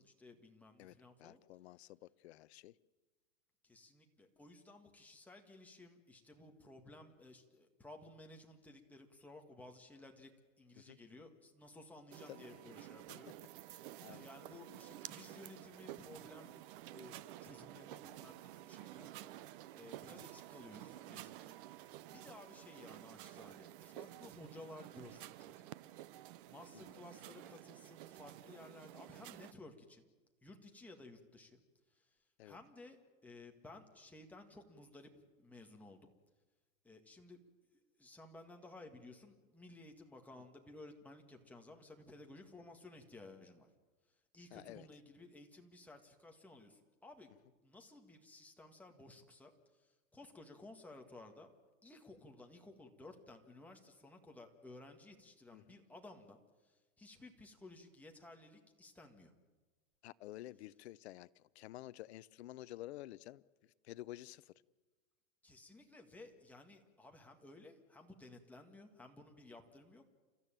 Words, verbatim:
işte bilmem ne evet, falan falan. Performansa bakıyor her şey. Kesinlikle. O yüzden bu kişisel gelişim, işte bu problem işte problem management dedikleri, kusura bakma bazı şeyler direkt İngilizce geliyor. Nasıl olsa anlayacağım diye böyle şey yapıyorum. Yani, yani bu kriz yönetimi, problem çözümleri eksik kalıyor. Bir daha bir şey yani aşağıya. Farklı hocalar diyorsun. Master class'lara katılsın, farklı yerlerde. Abi hem network için, yurt içi ya da yurt dışı. Evet. Hem de e, ben şeyden çok muzdarip mezun oldum. E, şimdi sen benden daha iyi biliyorsun. Milli Eğitim Bakanlığı'nda bir öğretmenlik yapacağın zaman mesela bir pedagojik formasyona ihtiyacın var. İyi kötü ha, evet. bununla ilgili bir eğitim, bir sertifikasyon alıyorsun. Abi nasıl bir sistemsel boşluksa koskoca konservatuvarda ilkokuldan, ilkokul dörtten üniversite sona kadar öğrenci yetiştiren bir adamdan hiçbir psikolojik yeterlilik istenmiyor. Ha öyle virtüel yani keman hoca, enstrüman hocaları öyle canım. Pedagoji sıfır. Kesinlikle ve yani abi hem öyle hem bu denetlenmiyor hem bunun bir yaptırımı yok.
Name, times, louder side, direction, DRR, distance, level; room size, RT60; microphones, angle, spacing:
voice 1, 0.0-1.4 3.6-10.3 10.6-13.4 14.1-16.6 16.9-19.3 19.7-21.5 22.1-25.6 26.2-30.1 30.4-31.6 31.9-33.0 33.2-36.1 36.8-37.4 37.7-43.7 44.3-51.5 51.8-59.3 65.4-70.0, left 2 dB, 5° left, 2 dB, 1.8 m, -56 dB
voice 2, 0.8-2.8 10.8-11.0 12.3-12.4 14.0-14.3 26.7-27.0 32.4-32.6 44.5-44.9 55.5-55.7 60.0-63.4 63.8-64.5, left 15 dB, 55° left, 18 dB, 0.7 m, -51 dB
Copy Machine at Work, 12.1-29.5, right 14 dB, 40° right, 0.8 m, -52 dB
30.0 x 14.0 x 9.0 m, 1.3 s
supercardioid pair, 150°, 40 cm